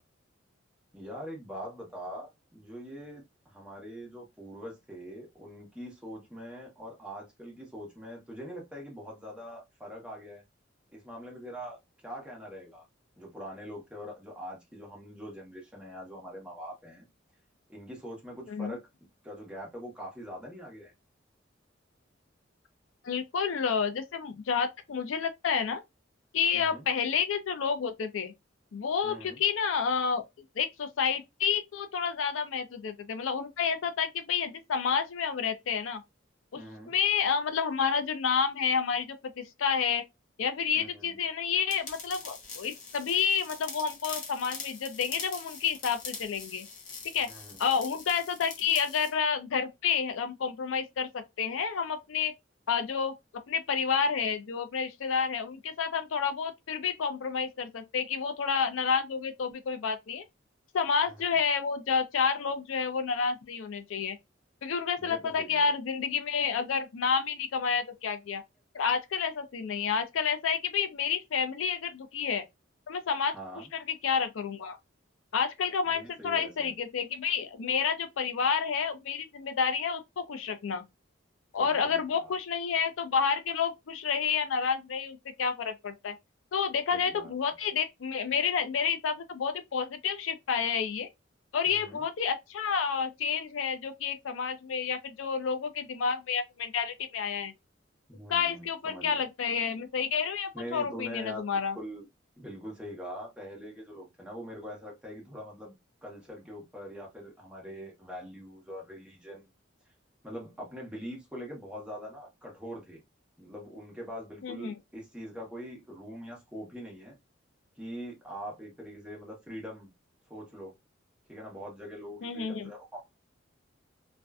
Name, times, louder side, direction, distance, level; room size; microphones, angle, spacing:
voice 1, 0.9-10.4 10.9-11.8 12.0-12.8 13.2-17.0 17.7-20.9 26.5-26.9 29.0-29.4 36.5-36.9 40.8-41.2 47.3-47.6 61.0-61.1 65.0-65.7 73.3-73.7 75.9-76.7 81.6-82.3 86.9-87.7 91.7-92.0 98.1-99.2 100.5-101.4 101.7-102.1 102.4-105.8 106.0-109.5 110.2-113.0 113.4-117.1 117.8-119.9 120.3-120.7 121.3-123.0, equal, 5° right, 0.9 m, -43 dB
voice 2, 23.0-25.8 26.3-28.3 28.7-30.2 30.6-36.0 36.5-36.6 36.9-40.0 40.4-46.7 47.1-47.3 47.6-52.3 52.7-53.1 53.5-60.2 60.7-64.2 64.6-68.4 68.7-72.4 72.9-73.4 74.0-74.8 75.3-80.8 81.5-86.1 86.5-91.1 91.5-97.5 98.3-101.7 114.4-114.7 122.2-122.7, left 6 dB, 85° left, 0.4 m, -29 dB
sound 1, 41.7-49.1, left 5 dB, 40° left, 0.6 m, -43 dB
2.5 x 2.1 x 2.3 m
head